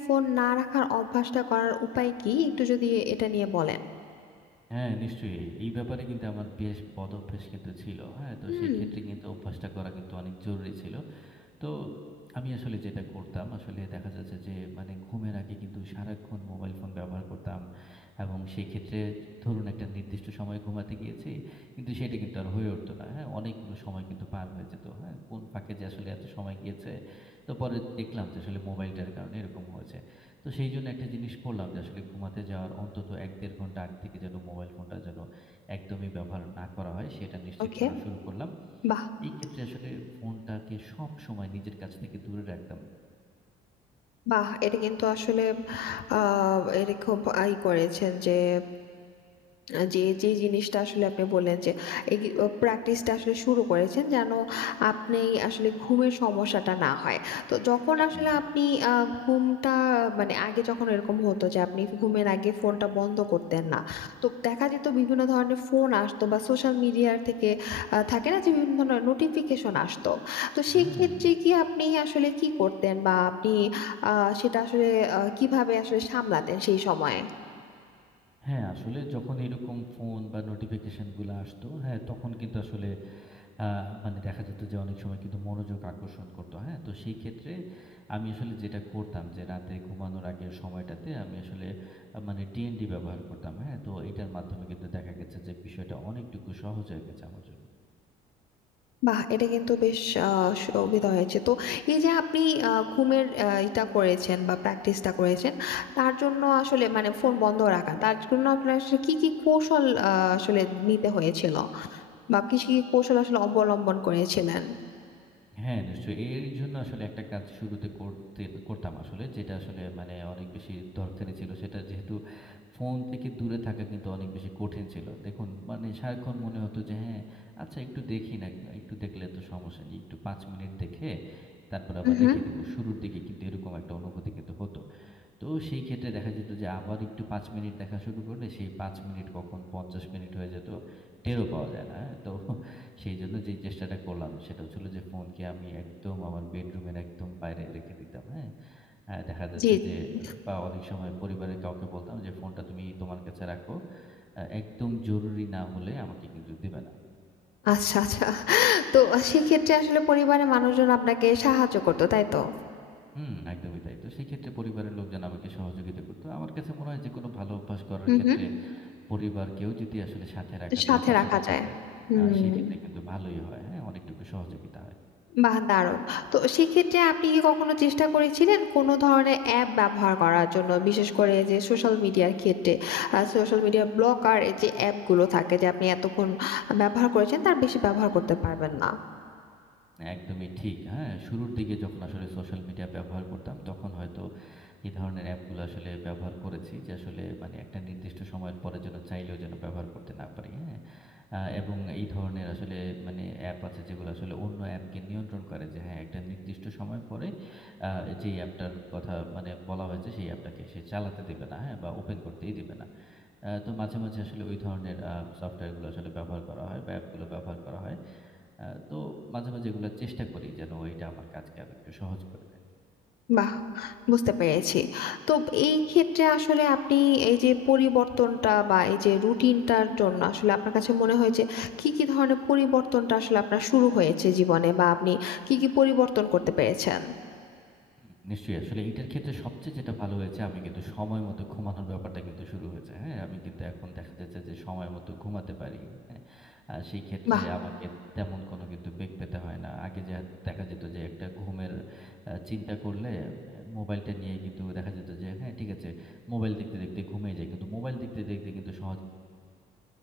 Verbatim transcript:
Phone না রাখার অভ্যাসটা করার উপায় কি? একটু যদি এটা নিয়ে বলেন। হ্যাঁ, নিশ্চয়ই। এই ব্যাপারে কিন্তু আমার বেশ বদঅভ্যাস কিন্তু ছিল। হ্যাঁ? তো সেই হুম, ক্ষেত্রে কিন্তু অভ্যাসটা করা কিন্তু অনেক জরুরি ছিল। তো আমি আসলে যেটা করতাম, আসলে দেখা যাচ্ছে যে মানে ঘুমের আগে কিন্তু সারাক্ষণ মোবাইল ফোন ব্যবহার করতাম এবং সেই ক্ষেত্রে ধরুন একটা নির্দিষ্ট সময়ে ঘুমাতে গিয়েছি, কিন্তু সেটা কিন্তু আর হয়ে উঠতো না। হ্যাঁ? অনেকগুলো সময় কিন্তু পার হয়ে যেত। হ্যাঁ? কোন ফাঁকে যে আসলে এত সময় গিয়েছে, তো পরে দেখলাম যে আসলে মোবাইলটার কারণে এরকম হয়েছে। তো সেইজন্য একটা জিনিস করলাম যে আসলে ঘুমাতে যাওয়ার অন্তত এক থেকে দেড় ঘন্টা আগে থেকে যেন মোবাইল ফোনটা যেন একদমই ব্যবহার না করা হয়, সেটা নিশ্চিত ওকে। করা শুরু করলাম। বাহ! এই ক্ষেত্রে আসলে ফোনটাকে সবসময় নিজের কাছ থেকে দূরে রাখতাম। বাহ! এটা কিন্তু আসলে আ এটা খুব ই করেছেন যে আ যে, যে জিনিসটা আসলে আপনি বললেন যে এই অ প্র্যাকটিসটা আসলে শুরু করেছেন যেন আপনি আসলে ঘুমের সমস্যাটা না হয়। তো যখন আসলে হুম, আপনি আ ঘুমটা মানে আগে যখন এরকম হতো যে আপনি ঘুমের আগে ফোনটা বন্ধ করতেন না। তো দেখা যেত বিভিন্ন ধরনের ফোন আসতো বা সোশ্যাল মিডিয়ার থেকে আ থাকে না যে বিভিন্ন ধরনের নোটিফিকেশন আসতো। তো হুম। সেক্ষেত্রে কি আপনি আসলে কি করতেন? বা আপনি আ সেটা আসলে আ কিভাবে আসলে সামলাতেন সেই সময়ে? হ্যাঁ, আসলে যখন এরকম ফোন বা নোটিফিকেশন গুলা আসতো, হ্যাঁ, তখন কিন্তু আসলে আ মানে দেখা যেত যে অনেক সময় কিন্তু মনোযোগ আকর্ষণ করতো, হ্যাঁ? তো সেই ক্ষেত্রে আমি আসলে যেটা করতাম যে রাতে ঘুমানোর আগের সময়টাতে আমি আসলে আ মানে ডি এন ডি ব্যবহার করতাম, হ্যাঁ? তো এটার মাধ্যমে কিন্তু দেখা গেছে যে বিষয়টা অনেকটুকু সহজ হয়ে গেছে আমার জন্য। বাহ! এটা কিন্তু বেশ আ সুবিধা হয়েছে। তো এই যে আপনি আ ঘুমের আ এটা করেছেন বা প্র্যাকটিসটা করেছেন, তার জন্য আসলে মানে ফোন বন্ধ রাখা। তার জন্য আপনার আসলে কি, কি কৌশল আ আসলে নিতে হয়েছিল? বা কি, কি কৌশল আসলে অবলম্বন করেছিলেন? হ্যাঁ, নিশ্চয়ই। এর জন্য আসলে একটা কাজ শুরুতে করতে করতাম আসলে, যেটা আসলে মানে অনেক বেশি দরকারি ছিল। সেটা যেহেতু ফোন থেকে দূরে থাকা কিন্তু অনেক বেশি কঠিন ছিল। দেখুন মানে সারাক্ষণ মনে হতো যে হ্যাঁ, আচ্ছা একটু দেখি না, একটু দেখলে তো সমস্যা নেই। একটু পাঁচ মিনিট দেখে তারপরে আবার রেখে উহু। দিব। শুরুর দিকে কিন্তু এরকম একটা অনুভূতি কিন্তু হতো। তো সেই ক্ষেত্রে দেখা যেত যে আবার একটু পাঁচ মিনিট দেখা শুরু করলে সেই পাঁচ মিনিট কখন পঞ্চাশ মিনিট হয়ে যেত টেরও পাওয়া যায় না। হ্যাঁ? তো সেইজন্য যেই চেষ্টাটা করলাম সেটা হচ্ছিল যে ফোনকে আমি একদম আমার বেডরুমের একদম বাইরে রেখে দিতাম। হ্যাঁ? আ দেখা জি। যাচ্ছে যে বা অনেক সময় পরিবারের কাউকে বলতাম যে, "ফোনটা তুমি তোমার কাছে রাখো। আ একদম জরুরি না হলে আমাকে কিন্তু দিবে না।" আচ্ছা, আচ্ছা। তো সেক্ষেত্রে আসলে পরিবারের মানুষজন আপনাকে সাহায্য করত, তাই তো? হুম, একদমই তাই। তো সেক্ষেত্রে পরিবারের লোকজন আমাকে সহযোগিতা করত। আমার কাছে মনে হয় যে কোনো ভালো অভ্যাস করার হু, হু। ক্ষেত্রে পরিবারকেও যদি আসলে সাথে রাখা যায়, সাথে পাশে রাখা রাখা যায়। যায়, আ হুম। সেক্ষেত্রে কিন্তু ভালোই হয়। হ্যাঁ? অনেকটুকু সহযোগিতা হয়। বাহ! দারুণ। তো সেক্ষেত্রে আপনি কি কখনো চেষ্টা করেছিলেন কোনো ধরনের অ্যাপ ব্যবহার করার জন্য? বিশেষ করে যে সোশ্যাল মিডিয়ার ক্ষেত্রে আ সোশ্যাল মিডিয়া ব্লকার যে অ্যাপগুলো থাকে যে আপনি এতক্ষণ ব্যবহার করেছেন তার বেশি ব্যবহার করতে পারবেন না। একদমই ঠিক। হ্যাঁ? শুরুর দিকে যখন আসলে সোশ্যাল মিডিয়া ব্যবহার করতাম, তখন হয়তো এই ধরনের অ্যাপগুলো আসলে ব্যবহার করেছি যে আসলে মানে একটা নির্দিষ্ট সময়ের পরে যেন চাইলেও যেন ব্যবহার করতে না পারি। হ্যাঁ? আ এবং এই ধরনের আসলে মানে অ্যাপ আছে যেগুলো আসলে অন্য অ্যাপকে নিয়ন্ত্রণ করে যে হ্যাঁ, একটা নির্দিষ্ট সময় পরে আ যেই অ্যাপটার কথা মানে বলা হয়েছে সেই অ্যাপটাকে সে চালাতে দিবে না, হ্যাঁ? বা ওপেন করতেই দিবে না। আ তো মাঝে, মাঝে আসলে ওই ধরনের আ সফটওয়্যারগুলো আসলে ব্যবহার করা হয় বা অ্যাপগুলো ব্যবহার করা হয়। আ তো মাঝে, মাঝে এগুলা চেষ্টা করি যেন এটা আমার কাজকে আরো একটু সহজ করে দেয়। বাহ! বুঝতে পেরেছি। তো এই ক্ষেত্রে আসলে আপনি এই যে পরিবর্তনটা বা এই যে রুটিনটার জন্য আসলে আপনার কাছে মনে হয় যে কি, কি ধরনের পরিবর্তনটা আসলে আপনার শুরু হয়েছে জীবনে বা আপনি কি, কি পরিবর্তন করতে পেরেছেন? হুম, নিশ্চয়ই আসলে এটার ক্ষেত্রে সবচেয়ে যেটা ভালো হয়েছে আমি কিন্তু সময় মতো ঘুমানোর ব্যাপারটা কিন্তু শুরু হয়েছে। হ্যাঁ? আমি কিন্তু এখন দেখা যাচ্ছে যে সময় মতো ঘুমাতে পারি। হ্যাঁ? আ সেই ক্ষেত্রে বাহ! আমাকে তেমন কোনো কিন্তু বেগ পেতে হয় না। আগে যা দেখা যেত যে একটা ঘুমের আ চিন্তা করলে অ্যা মোবাইলটা নিয়ে কিন্তু দেখা যেত যে হ্যাঁ, ঠিক আছে মোবাইল দেখতে, দেখতে ঘুমিয়ে যাই। কিন্তু মোবাইল দেখতে, দেখতে কিন্তু সহজে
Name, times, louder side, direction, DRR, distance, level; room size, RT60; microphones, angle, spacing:
voice 1, 0.0-3.8 8.5-9.0 37.6-37.9 38.8-39.1 44.3-48.6 49.7-77.3 99.0-112.0 112.3-114.7 132.0-132.4 149.6-149.8 157.6-162.5 168.1-168.4 170.7-171.7 172.1-172.7 175.3-189.0 223.3-237.1 247.3-247.4, left 10 dB, 70° left, 13 dB, 0.6 m, -24 dB
voice 2, 4.7-12.0 12.3-19.2 19.4-38.5 39.2-42.8 58.1-58.4 70.7-71.3 78.4-97.6 115.5-156.9 163.1-168.5 168.8-171.7 172.2-174.9 190.0-218.3 218.6-222.2 238.0-259.0, equal, ahead, 5 dB, 1.4 m, -37 dB
23.5 x 16.5 x 2.2 m, 2.3 s
cardioid pair, 110°, 17 cm